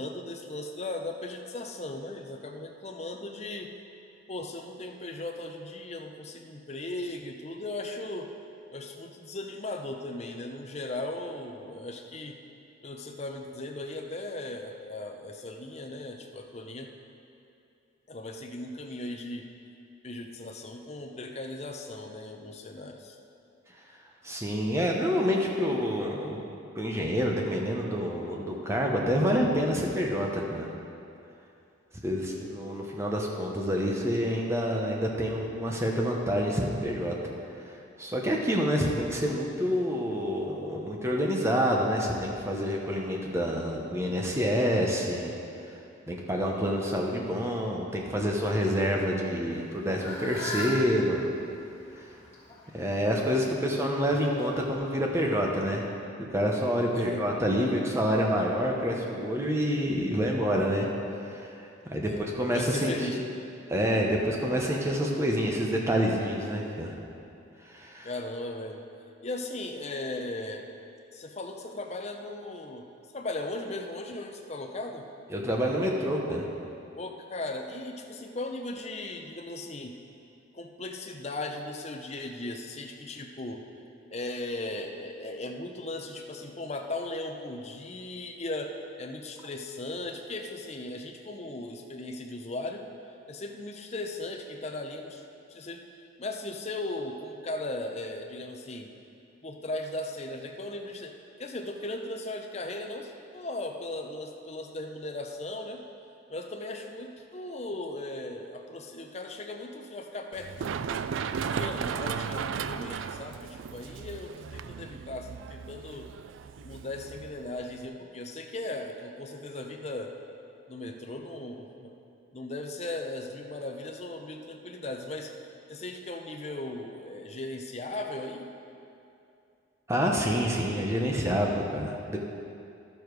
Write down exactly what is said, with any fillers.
desse lance da, da pejotização, né? Eles acabam reclamando de, pô, se eu não tenho P J hoje em dia, eu não consigo emprego e tudo. Eu acho, eu acho muito desanimador também, né? No geral, eu acho que, pelo que você estava me dizendo aí, até a, a, essa linha, né? Tipo, a tua linha, ela vai seguindo um caminho aí de pejotização com precarização, né? Em alguns cenários. Sim, é, normalmente pro, pro engenheiro, dependendo do, do cargo, até vale a pena ser P J, né? Você, no, no final das contas aí você ainda, ainda tem uma certa vantagem sendo P J. Só que é aquilo, né? Você tem que ser muito, muito organizado, né? Você tem que fazer o recolhimento da, do I N S S, tem que pagar um plano de saúde bom, tem que fazer sua reserva de, pro décimo terceiro. É as coisas que o pessoal não leva em conta quando vira P J, né? O cara só olha o P J ali, vê que o salário é maior, cresce o olho e vai embora, né? Aí depois começa a sentir. É, depois começa a sentir essas coisinhas, esses detalhezinhos, né? Caramba, velho. E assim, é... você falou que você trabalha no. Você trabalha onde mesmo? Hoje onde você tá alocado? Eu trabalho no metrô, cara. Pô, cara, e tipo assim, qual é o nível de, digamos assim, complexidade no seu dia a dia? Você sente que, tipo, é, é, é muito lance, tipo assim, pô, matar um leão por dia é muito estressante, porque, tipo assim, a gente como experiência de usuário é sempre muito estressante, quem tá na linha, mas assim, o seu, como cara, é, digamos assim, por trás das cenas, né, qual é o nível de estresse? Porque assim, eu tô querendo transformar de carreira, não só pelo lance, pelo lance da remuneração, né, mas eu também acho muito, é, o cara chega muito a ficar perto de sabe? Tipo, aí eu tô tentando evitar, assim, tentando mudar essa engrenagem um pouquinho. Eu sei que é, com certeza a vida no metrô não, não deve ser as mil maravilhas ou mil tranquilidades, mas você sente que é um nível é, gerenciável aí? Ah, sim, sim, é gerenciável, cara.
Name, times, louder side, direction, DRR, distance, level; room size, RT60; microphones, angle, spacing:
voice 1, 0.0-3.7 4.3-8.3 8.7-12.4 12.8-16.9 18.1-19.5 20.0-23.2 56.9-57.2 62.0-63.3 68.0-68.8 69.2-70.7 71.1-72.9 73.1-75.1 77.0-79.9 80.5-83.7 84.1-92.9 93.3-95.2 95.5-95.8 96.2-98.9 99.4-105.8 106.3-110.9 111.4-116.1 116.6-120.1 120.7-122.0 122.3-125.3 125.7-128.5, left 2 dB, 30° left, 3 dB, 0.6 m, -37 dB
voice 2, 24.2-26.4 26.7-30.7 32.0-37.1 37.5-45.3 46.1-51.3 52.0-52.1 52.7-55.8 56.2-60.9 61.2-63.3 63.7-67.0 67.6-68.1 75.3-76.4 129.9-132.2, equal, 15° right, -1 dB, 0.9 m, -28 dB
Fowl / Bird, 49.5-54.8, left 1 dB, 10° left, 1.8 m, -40 dB
Run, 110.3-117.9, right 6 dB, 70° right, 0.3 m, -35 dB
12.0 x 6.9 x 4.7 m, 2.6 s
head